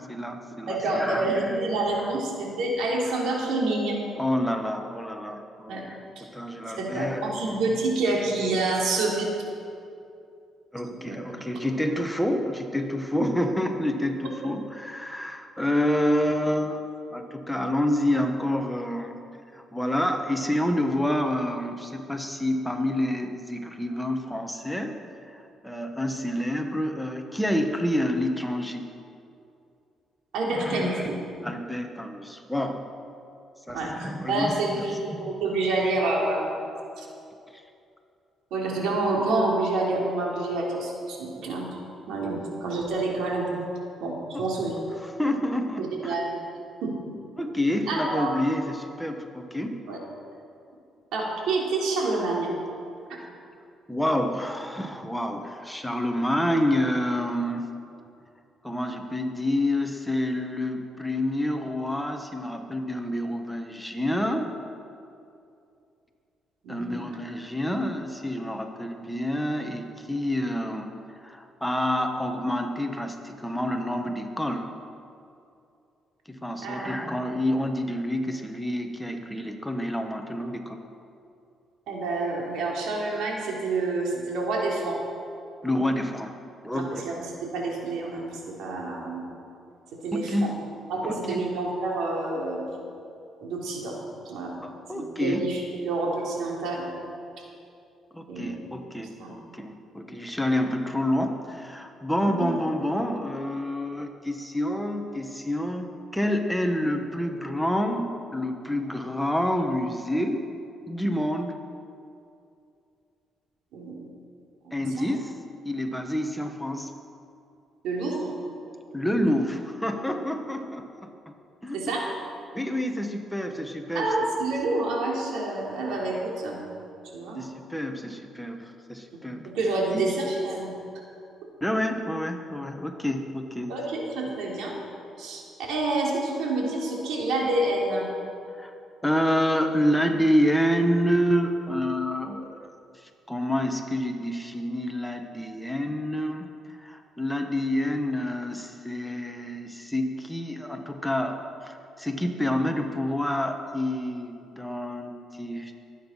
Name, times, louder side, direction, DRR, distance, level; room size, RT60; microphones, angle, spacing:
voice 1, 0.1-1.6 2.0-2.2 3.0-3.1 4.2-6.0 6.3-7.3 10.7-16.8 17.1-19.2 19.5-25.0 25.3-28.9 30.5-31.1 31.4-32.9 33.7-35.3 37.5-37.6 44.3-44.5 45.0-46.1 47.4-49.8 53.9-57.7 58.6-64.5 66.7-70.9 71.2-74.7 76.3-80.8 85.6-86.3 86.6-87.0 90.1-90.6 91.1-91.4 94.6-95.4 98.1-110.5 110.9-111.6 114.7-115.3 115.6-116.9 118.9-121.3 121.6-121.9 122.5-124.2 127.4-129.5 129.9-130.0 131.6-133.7 138.6-138.7 139.0-142.7 143.0-146.5 146.8-155.1 155.4-155.7, left 1 dB, 5° left, 4 dB, 1.4 m, -28 dB
voice 2, 0.7-4.0 5.7-5.8 6.2-6.3 6.8-9.5 11.1-11.2 11.6-11.7 30.3-31.2 33.7-36.5 37.0-37.1 38.5-41.8 42.1-43.6 44.0-44.8 45.8-46.3 46.8-47.0 47.9-48.3 49.9-50.0 51.1-52.5 66.6-67.0 76.6-76.9 81.9-85.0 86.7-88.3 88.6-89.3 89.9-90.5 90.9-92.6 93.4-94.0 94.3-94.6 94.9-96.9 98.3-98.6 99.2-99.3 113.7-114.0 115.0-115.1 117.8-118.3 121.7-122.0 123.9-126.6 127.1-127.4 129.5-130.7 133.7-134.7 135.2-135.4 135.7-138.1, right 2 dB, 85° right, -2 dB, 3.4 m, -28 dB
22.5 x 9.3 x 5.7 m, 2.6 s
cardioid pair, 90°, 0 cm